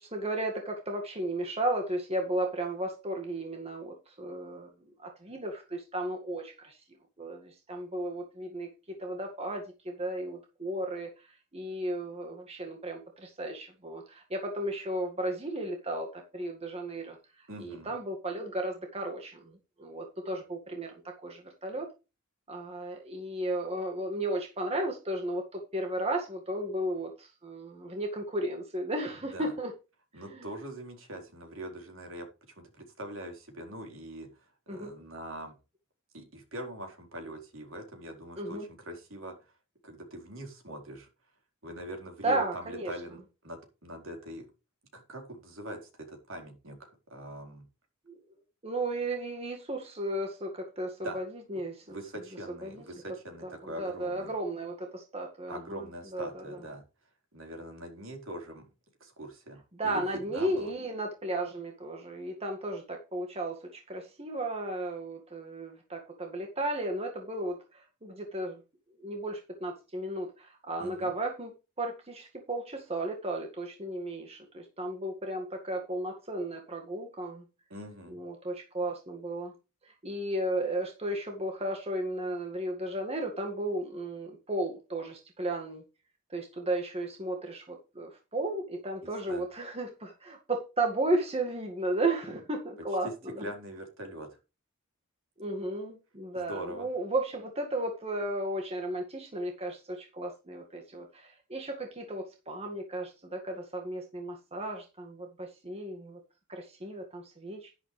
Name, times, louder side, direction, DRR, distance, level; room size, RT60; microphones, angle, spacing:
voice 1, 0.0-4.7 5.0-6.8 7.2-11.1 11.5-17.2 17.6-19.5 19.8-20.9 21.2-21.9 22.5-29.7 30.3-30.4 34.7-34.9 38.4-38.7 42.2-42.9 48.1-48.2 48.6-51.2 51.5-52.0 52.6-52.8 53.4-53.5 53.8-55.9 56.1-56.4 59.8-68.6 69.0-71.5 71.8-77.4 78.1-79.5 80.0-85.8 86.3-93.4 95.4-106.2 106.5-107.7, right 1 dB, 30° right, 2 dB, 1.9 m, -34 dB
voice 2, 17.5-17.9 29.3-29.5 30.1-35.5 36.1-39.5 39.8-41.1 41.6-43.2 43.4-44.5 44.9-47.7 51.0-51.2 51.9-54.3 55.5-56.8 57.3-58.6 59.0-60.7 70.8-71.1 77.7-78.2 89.3-89.4 93.0-93.1 93.4-94.3 96.3-96.9, right 1 dB, 70° right, 3 dB, 4.5 m, -43 dB
11.0 x 11.0 x 3.3 m, 0.29 s
head